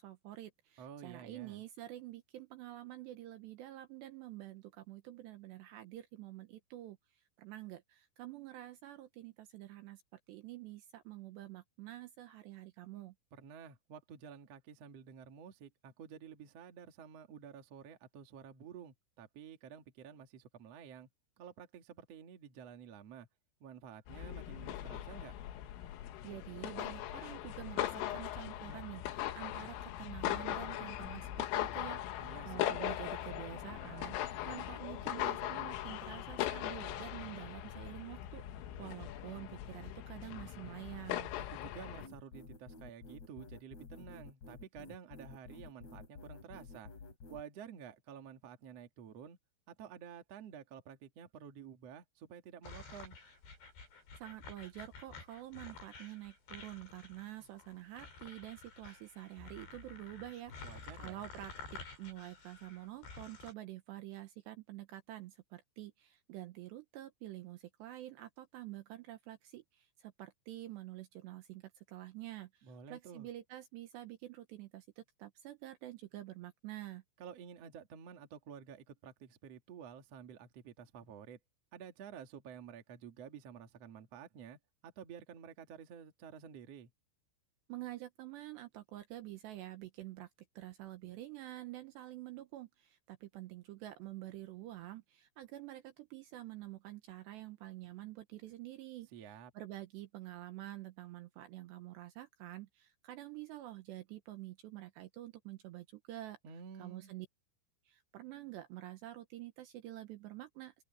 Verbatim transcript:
favorit. Oh, iya Cara ini ya. sering bikin pengalaman jadi lebih dalam dan membantu kamu itu benar-benar hadir di momen itu. Pernah nggak kamu ngerasa rutinitas sederhana seperti ini bisa mengubah makna sehari-hari kamu? Pernah, waktu jalan kaki sambil dengar musik, aku jadi lebih sadar sama udara sore atau suara burung. Tapi kadang pikiran masih suka melayang. Kalau praktik seperti ini dijalani lama, manfaatnya makin terasa nggak? Jadi banyak orang juga merasakan campuran nih antara ketenangan dan tantangan seperti itu ya. Iya Kalau sih. udah jadi kebiasaan, manfaatnya itu biasanya makin terasa stabil dan mendalam seiring waktu. Walaupun pikiran itu kadang masih melayang. Aku juga merasa rutinitas kayak gitu jadi lebih tenang. Tapi kadang ada hari yang manfaatnya kurang terasa. Wajar nggak kalau manfaatnya naik turun? Atau ada tanda kalau praktiknya perlu diubah supaya tidak monoton? Sangat wajar kok kalau manfaatnya naik turun karena suasana hati dan situasi sehari-hari itu berubah ya. Wajar ya? Kalau praktik mulai terasa monoton, coba deh variasikan pendekatan seperti ganti rute, pilih musik lain, atau tambahkan refleksi seperti menulis jurnal singkat setelahnya. Boleh tuh. Fleksibilitas bisa bikin rutinitas itu tetap segar dan juga bermakna. Kalau ingin ajak teman atau keluarga ikut praktik spiritual sambil aktivitas favorit, ada cara supaya mereka juga bisa merasakan manfaatnya atau biarkan mereka cari secara sendiri? Mengajak teman atau keluarga bisa ya bikin praktik terasa lebih ringan dan saling mendukung. Tapi penting juga memberi ruang agar mereka tuh bisa menemukan cara yang paling nyaman buat diri sendiri. Siap. Berbagi pengalaman tentang manfaat yang kamu rasakan, kadang bisa loh jadi pemicu mereka itu untuk mencoba juga. Kamu Hmm, sendiri pernah nggak merasa rutinitas jadi lebih bermakna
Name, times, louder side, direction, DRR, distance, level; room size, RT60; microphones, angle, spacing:
voice 1, 0.0-10.0 10.3-13.1 26.2-38.4 38.8-41.3 54.2-77.0 87.7-90.3 90.6-106.4 106.8-107.3 107.9-110.8, right 15 dB, 75° right, 2.8 m, -48 dB
voice 2, 0.8-1.6 13.3-21.1 21.4-23.3 23.6-25.3 32.2-32.8 41.4-46.9 47.3-49.4 49.7-53.2 60.6-61.2 72.6-73.3 77.2-81.4 81.7-86.9 99.1-99.5 106.4-107.1, right 8 dB, 55° right, 1.8 m, -51 dB
sound 1, 24.1-42.1, left 13 dB, 85° left, 4.2 m, -40 dB
sound 2, 42.0-47.4, left 4 dB, 40° left, 3.6 m, -52 dB
sound 3, 52.6-63.5, left 4 dB, 55° left, 9.1 m, -51 dB
open air
omnidirectional pair, 5.8 m